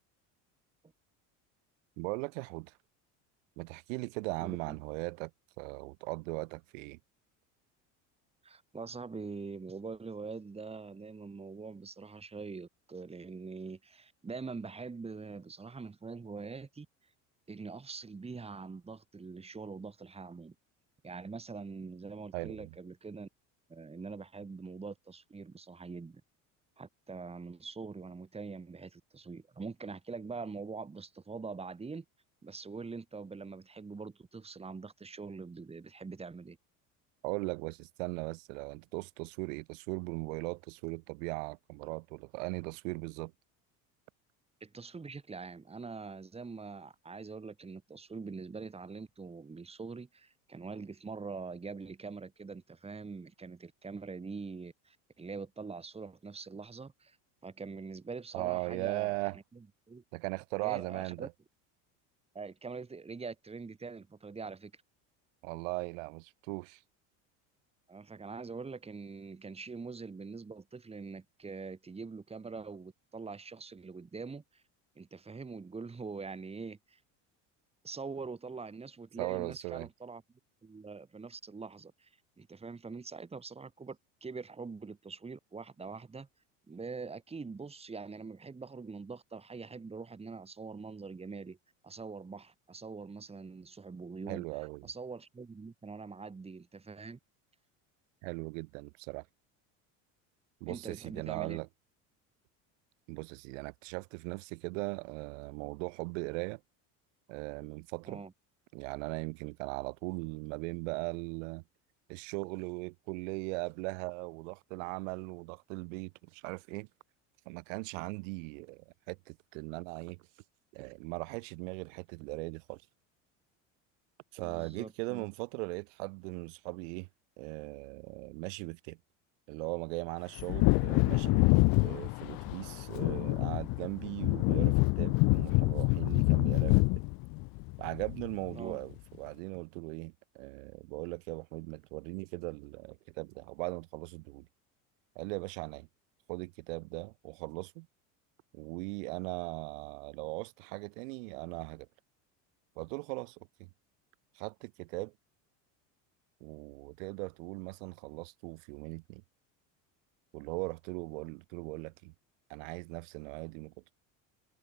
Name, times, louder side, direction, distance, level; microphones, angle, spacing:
voice 1, 2.0-2.7 3.6-5.3 5.6-7.0 22.3-22.7 37.2-43.3 58.3-59.4 60.1-61.3 65.4-66.8 79.2-79.9 94.3-94.8 98.2-99.3 100.6-101.7 103.1-106.6 107.3-108.2 108.7-111.6 112.1-116.9 117.4-120.2 120.7-122.8 124.3-127.1 127.4-129.0 129.5-136.8 137.8-144.5 145.1-145.9 146.3-147.9 148.5-151.9 152.8-153.4 154.3-155.1 156.4-159.2 160.3-162.1 162.5-163.7, right 29 dB, 80° right, 3.3 m, -39 dB
voice 2, 4.4-4.8 8.4-16.9 17.5-20.5 21.0-23.3 23.7-26.2 26.8-32.0 32.4-36.6 44.6-57.2 57.4-60.0 60.6-61.3 62.3-64.7 67.9-74.6 75.0-77.0 77.8-80.2 80.6-82.1 82.4-86.3 86.7-91.6 91.8-94.5 94.8-97.2 100.7-101.6 108.1-108.3 124.4-125.3 138.5-138.8, right 4 dB, 15° right, 2.9 m, -44 dB
Wind / Thunder, 130.4-138.6 138.9-139.0, left 27 dB, 65° left, 1.4 m, -27 dB
supercardioid pair, 120°, 37 cm